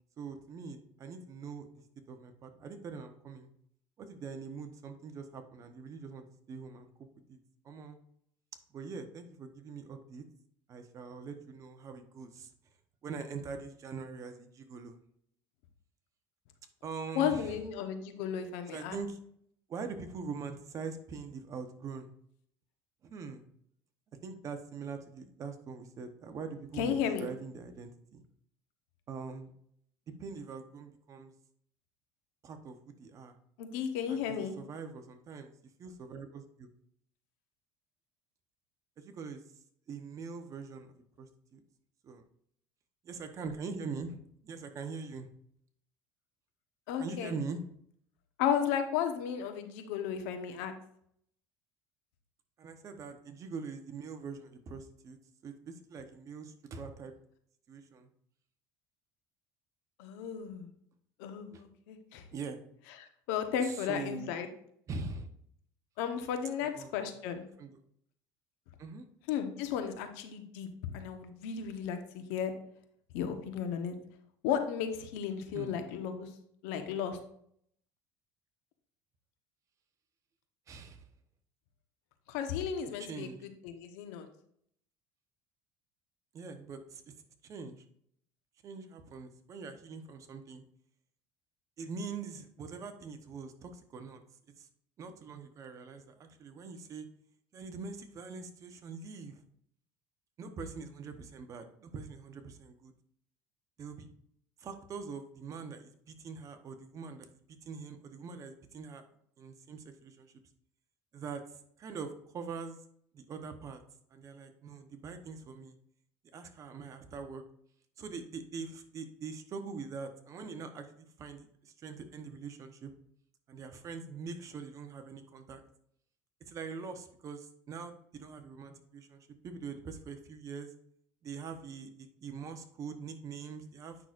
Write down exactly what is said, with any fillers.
So to me, I need to know the state of my partner. I didn't tell them I'm coming. What if they're in a mood, something just happened and they really just want to stay home and cope with it? Come on. But yeah, thank you for giving me updates. I shall let you know how it goes when I enter this January as a gigolo. What's the Um, meaning of a gigolo, if I so may I ask? think, why do people romanticize pain they've outgrown? Hmm. I think that's similar to the last one we said. That why do people Can you make hear it me? driving their identity? Um, the pain they've outgrown becomes part of who they are. D, can you And hear as a me? survivor, sometimes you feel survivor's guilt. A gigolo is a male version of a prostitute. So yes, I can. Can you hear me? Yes, I can hear you. Can you hear Okay. me? I was like, what's the meaning of a gigolo, if I may ask? And I said that a gigolo is the male version of a prostitute. So it's basically like a male stripper type situation. Oh, oh, okay. Yeah. Well, thanks for that So insight. Um, for the you're next welcome. question, Different. Mm-hmm. hmm, this one is actually deep, and I would really, really like to hear your opinion on it. What makes healing feel like Hmm. loss, like loss? Because healing is meant to be a Change. good thing, is it not? Yeah, but it's change. Change happens when you are healing from something. It means whatever thing it was, toxic or not, it's not too long ago I realized that actually when you say you're in a domestic violence situation, leave. No person is one hundred percent bad. No person is one hundred percent good. There will be factors of the man that is beating her or the woman that is beating him or the woman that is beating her in same-sex relationships that kind of covers the other parts and they're like, no, they buy things for me. They ask her, am I after work? So they they, they, they, they struggle with that. And when they now actually find strength to end the relationship and their friends make sure they don't have any contact, it's like a loss because now they don't have a romantic relationship. Maybe they were the person for a few years. They have a, a, a Morse code, nicknames. They have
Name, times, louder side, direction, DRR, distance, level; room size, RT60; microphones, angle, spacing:
voice 1, 0.2-3.5 4.0-7.4 7.6-8.0 8.7-10.3 10.7-12.5 13.0-15.0 16.8-17.6 18.7-19.2 19.7-22.1 23.0-23.4 24.2-28.2 29.1-29.5 30.1-31.3 32.4-33.4 34.1-36.7 39.0-39.4 39.9-41.6 42.0-42.2 43.0-45.3 47.0-47.6 52.6-55.2 55.4-57.1 57.7-58.1 61.5-61.6 62.3-62.6 63.6-64.4 64.9-65.4 66.6-67.1 67.6-67.7 68.8-69.0 75.5-75.8 80.7-81.1 83.0-83.5 86.3-87.1 87.4-87.8 88.6-90.6 91.8-94.2 94.6-94.7 95.0-97.1 97.5-99.4 100.4-102.9 103.8-104.1 104.6-109.0 109.4-110.3 111.1-112.8 113.1-113.8 114.1-115.8 116.3-117.4 118.0-122.9 123.5-125.6 126.5-130.7 131.2-131.9 132.2-134.0, right 5 dB, 40° right, 7 dB, 1.1 m, -43 dB
voice 2, 17.1-19.0 26.8-27.3 33.6-34.6 46.9-47.3 48.4-50.7 60.0-60.7 61.2-62.2 63.0-64.5 66.0-67.4 69.3-70.7 70.9-72.5 73.1-74.0 74.4-76.3 76.6-77.2 82.3-83.3 83.6-84.3, left 8 dB, 85° left, 7 dB, 1.1 m, -34 dB
9.0 x 6.0 x 2.6 m, 0.67 s
cardioid pair, 120°, 8 cm